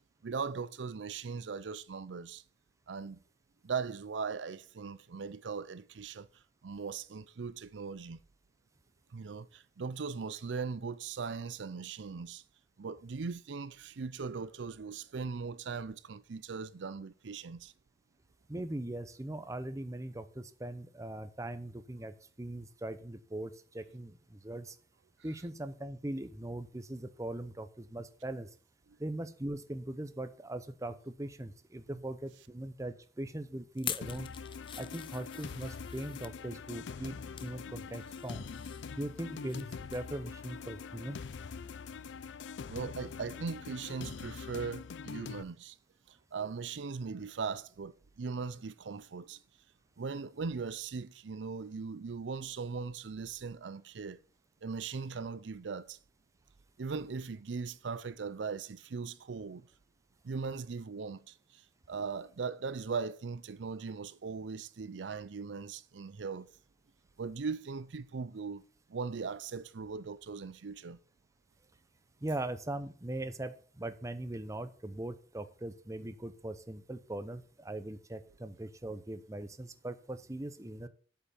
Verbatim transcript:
Without doctors, machines are just numbers. And that is why I think medical education must include technology. You know, doctors must learn both science and machines. But do you think future doctors will spend more time with computers than with patients? Maybe yes. You know, already many doctors spend uh, time looking at screens, writing reports, checking results. Patients sometimes feel ignored. This is the problem doctors must balance. They must use computers but also talk to patients. If they forget human touch, patients will feel alone. I think hospitals must train doctors to keep human contact strong. Do you think parents prefer machines or human? Well, I, I think patients prefer humans. Uh, machines may be fast, but humans give comfort. When when you are sick, you know, you you want someone to listen and care. A machine cannot give that. Even if it gives perfect advice, it feels cold. Humans give warmth. Uh, that that is why I think technology must always stay behind humans in health. But do you think people will one day accept robot doctors in future? Yeah, some may accept, but many will not. Both doctors may be good for simple problems. I will check temperature or give medicines, but for serious illness,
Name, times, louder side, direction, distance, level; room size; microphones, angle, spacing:
voice 1, 0.2-2.4 2.9-3.2 3.6-6.3 6.6-8.2 9.1-12.4 12.8-17.7 42.7-45.8 46.1-49.4 50.0-54.2 54.6-56.0 56.8-59.7 60.2-66.5 67.2-68.6 68.9-71.0, right 5 dB, 90° right, 0.5 m, -39 dB
voice 2, 18.5-24.8 25.2-28.5 29.0-34.3 34.8-37.1 37.4-38.5 38.9-41.2 72.2-80.9, right 1 dB, 20° right, 0.7 m, -40 dB
sound 1, 33.7-36.4 37.0-37.5 37.9-39.6 39.9-40.1 40.5-40.6, left 9 dB, 30° left, 0.4 m, -44 dB
sound 2, 34.0-45.4, left 5 dB, 85° left, 0.4 m, -44 dB
8.1 x 5.9 x 7.1 m
head